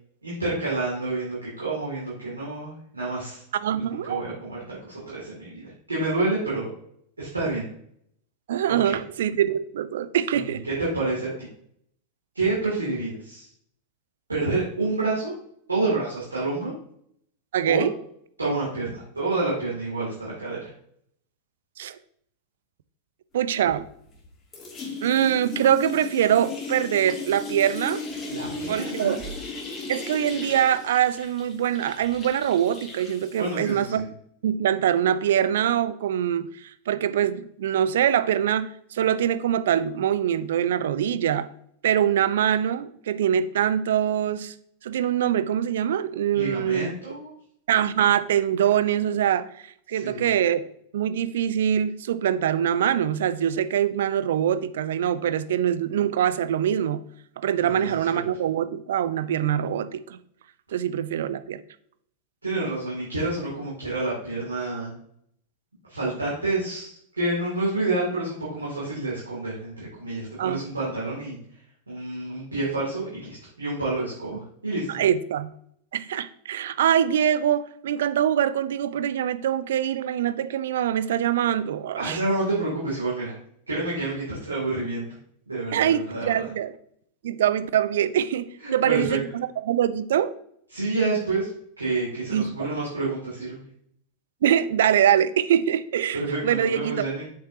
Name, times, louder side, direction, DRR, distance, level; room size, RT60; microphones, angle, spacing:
voice 1, 0.2-3.4 3.9-6.7 7.2-7.7 8.7-8.9 10.3-10.5 10.8-11.3 12.3-13.5 14.3-15.3 15.7-16.7 17.6-17.8 18.4-20.7 28.3-29.1 33.4-34.1 46.3-47.3 49.9-50.3 57.6-58.2 62.4-65.0 65.9-71.4 71.9-75.0 81.9-83.3 83.7-85.0 85.5-86.5 88.6-89.2 90.7-91.5 91.8-93.6 96.1-97.2, right 2 dB, 80° right, -8 dB, 2.6 m, -28 dB
voice 2, 3.5-4.2 8.5-10.6 17.5-17.9 21.8-22.0 23.3-23.8 25.0-28.0 28.7-29.2 29.9-34.1 34.4-41.5 41.8-44.5 44.8-46.9 47.7-49.5 49.9-57.0 57.4-60.2 60.7-61.6 70.4-70.6 74.9-75.5 75.9-82.2 85.7-86.8 87.2-90.3 92.3-92.5 94.4-97.0, right 10 dB, 60° right, 14 dB, 0.4 m, -24 dB
sound 1, 23.7-24.3 24.5-33.9, left 3 dB, 25° left, 2.5 m, -36 dB
7.8 x 6.4 x 2.8 m, 0.67 s
figure-of-eight pair, 90°, 0 cm